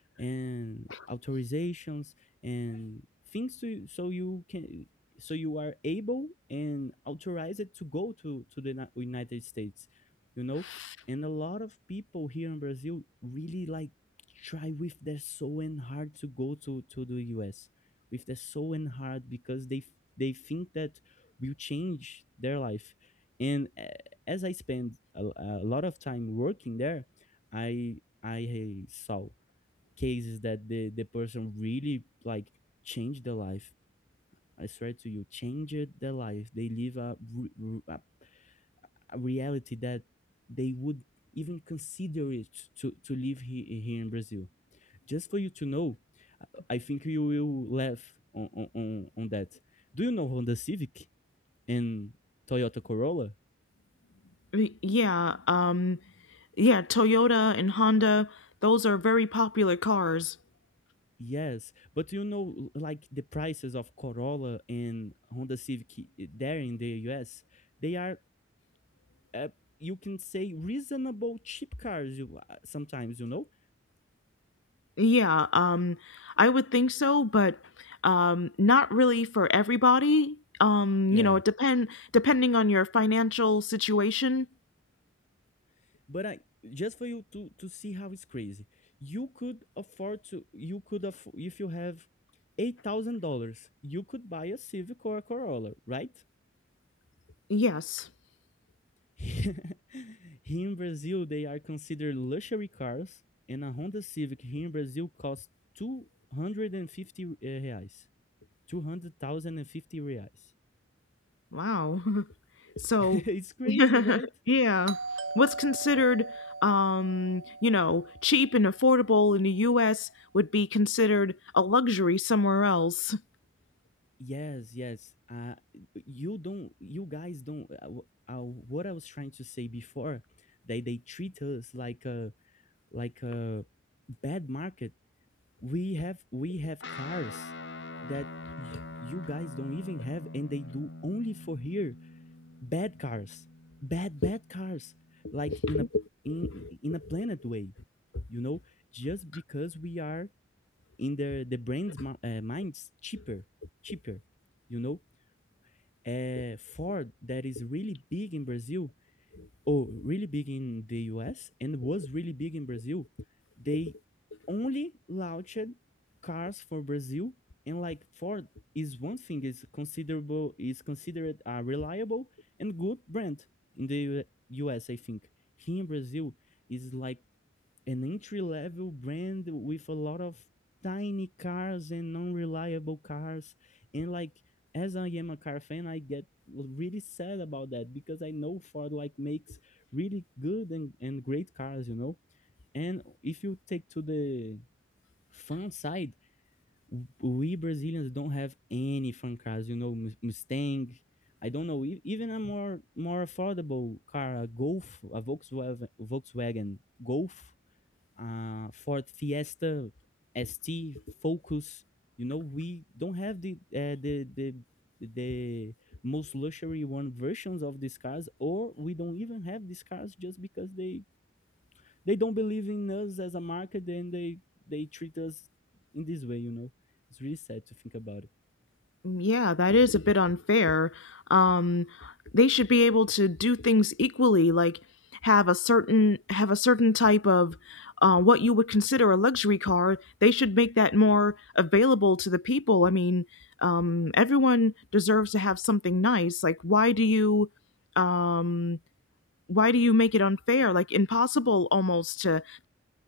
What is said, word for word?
and authorizations and things to so you can so you are able and authorized to go to to the Uni- United States, you know. And a lot of people here in Brazil really like try with their soul and heart to go to to the U S with their soul and heart because they f- they think that will change their life. And uh, as I spend a, a lot of time working there, i i saw cases that the the person really like changed their life. I swear to you, changed their life. They live a, re- re- a, a reality that they would even consider it to to live he, here in Brazil. Just for you to know, I I think you will laugh on on, on, on that. Do you know Honda Civic and Toyota Corolla? Yeah, um, yeah, Toyota and Honda, those are very popular cars. Yes, but you know, like the prices of Corolla and Honda Civic i- there in the U S, they are, uh, you can say, reasonable cheap cars. You, uh, sometimes, you know. Yeah, um, I would think so, but um, not really for everybody. Um, you know, Yeah, it depend depending on your financial situation. but I just for you to to see how it's crazy. You could afford to. You could afford if you have eight thousand dollars. You could buy a Civic or a Corolla, right? Yes. Here in Brazil, they are considered luxury cars, and a Honda Civic here in Brazil costs two hundred and fifty uh, reais, two hundred thousand and fifty reais. Wow. So, It's crazy, right? yeah, what's considered, um, you know, cheap and affordable in the U S would be considered a luxury somewhere else. Yes, yes. Uh, you don't, you guys don't. Uh, w- uh, what I was trying to say before, they they treat us like a like a bad market. We have we have cars that y- you guys don't even have, and they do only for here. Bad cars, bad bad cars, like in a in in a planet way, you know, just because we are in the the brain's mi- uh, minds cheaper, cheaper, you know. Uh, Ford that is really big in Brazil, or really big in the U S, and was really big in Brazil. They only launched cars for Brazil, and like Ford is one thing is considerable is considered a reliable and good brand in the U- US. I think here in Brazil is like an entry level brand with a lot of tiny cars and non-reliable cars. And like, as I am a car fan, I get really sad about that because I know Ford like makes really good and, and great cars, you know. And if you take to the fun side, w- we Brazilians don't have any fun cars, you know. Mus- Mustang, I don't know, e- even a more more affordable car, a Golf, a Volkswagen, Volkswagen Golf, uh, Ford Fiesta, S T, Focus. You know, we don't have the uh, the the the most luxury one versions of these cars, or we don't even have these cars just because they they don't believe in us as a market, and they they treat us in this way. You know, it's really sad to think about it. Yeah, that is a bit unfair. Um, they should be able to do things equally, like have a certain have a certain type of uh, what you would consider a luxury car. They should make that more available to the people. I mean, um, everyone deserves to have something nice. Like, why do you um, why do you make it unfair? Like impossible almost to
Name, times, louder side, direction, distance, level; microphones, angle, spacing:
voice 1, 0.2-2.1 2.4-3.0 3.3-4.8 5.2-9.9 10.4-10.7 11.1-13.9 14.3-17.7 18.1-19.9 20.2-23.1 23.4-27.0 27.5-29.3 30.0-32.4 32.8-33.7 34.6-38.5 39.1-40.0 40.5-41.0 41.4-44.5 44.8-49.5 49.7-51.1 51.7-52.1 52.5-53.3 61.2-68.2 69.3-69.5 69.8-73.5 81.1-81.4 86.1-88.6 89.0-92.1 92.6-96.1 99.2-103.2 103.5-105.5 105.8-106.1 106.3-108.0 108.7-110.5 113.0-114.3 124.2-130.2 130.7-132.3 132.9-133.6 134.2-134.9 135.6-137.5 138.0-138.3 138.6-142.0 142.6-143.4 143.8-144.9 145.3-145.9 146.3-147.7 148.3-148.6 148.9-150.3 151.0-153.4 153.8-154.2 154.7-155.0 156.0-158.9 159.7-163.1 163.6-163.9 164.5-165.8 166.2-167.3 167.7-168.5 168.8-172.3 172.6-173.5 173.8-175.2 175.6-176.3 176.7-177.2 177.9-180.4 180.8-184.3 184.7-192.2 192.7-194.6 195.3-196.1 196.9-201.0 201.4-207.5 208.2-209.9 210.3-211.8 212.2-214.6 215.0-215.7 216.0-221.0 221.8-224.4 224.7-225.4 225.9-226.7 227.1-228.3, left 1 dB, 40° left, 1.8 m, -35 dB
voice 2, 54.5-56.0 56.6-60.3 75.0-77.6 77.9-84.5 97.5-98.1 111.5-112.2 112.8-113.2 113.7-114.2 114.5-115.0 115.3-116.3 116.6-120.1 120.3-123.2 145.6-145.9 229.0-234.8 235.2-243.3 243.6-247.5 248.0-248.8 249.5-252.6, left 3 dB, 90° left, 1.2 m, -24 dB
Doorbell, 114.9-119.5, right 4 dB, 90° right, 4.8 m, -39 dB
Guitar, 136.8-145.6, left 2 dB, 65° left, 2.0 m, -44 dB
head